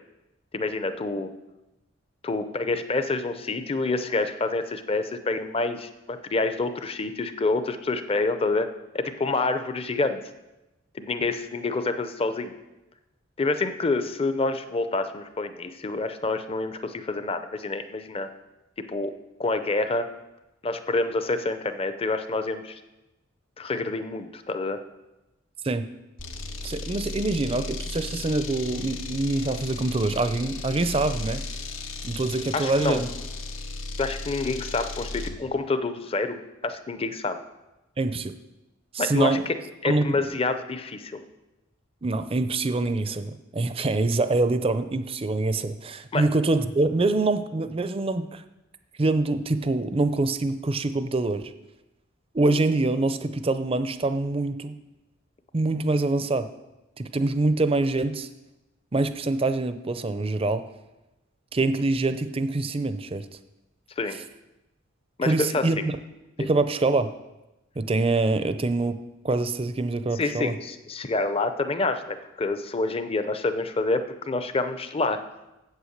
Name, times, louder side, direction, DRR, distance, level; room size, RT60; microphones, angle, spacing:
voice 1, 0.5-1.3 2.2-8.7 8.9-10.2 10.9-12.5 13.4-18.3 18.9-19.1 19.4-20.1 20.6-22.8 23.6-24.8 32.5-33.0 34.0-37.4 39.0-39.5 39.8-41.2 46.1-46.2 64.0-64.2 65.2-65.6 66.4-66.5 70.2-75.2, left 3 dB, 30° left, 9 dB, 0.6 m, -27 dB
sound 1, 26.2-35.4, left 3 dB, 80° left, 1.0 m, -35 dB
voice 2, 26.6-31.4 32.0-33.1 38.0-38.3 38.9-39.4 39.8-40.2 42.0-48.4 49.0-51.4 52.3-54.8 55.5-56.5 57.0-58.3 58.9-60.6 61.5-63.3 65.2-65.8 66.4-67.1 67.8-69.0 69.2-70.5, right 2 dB, 30° right, 11 dB, 0.5 m, -25 dB
8.2 x 7.8 x 6.5 m, 1.0 s
head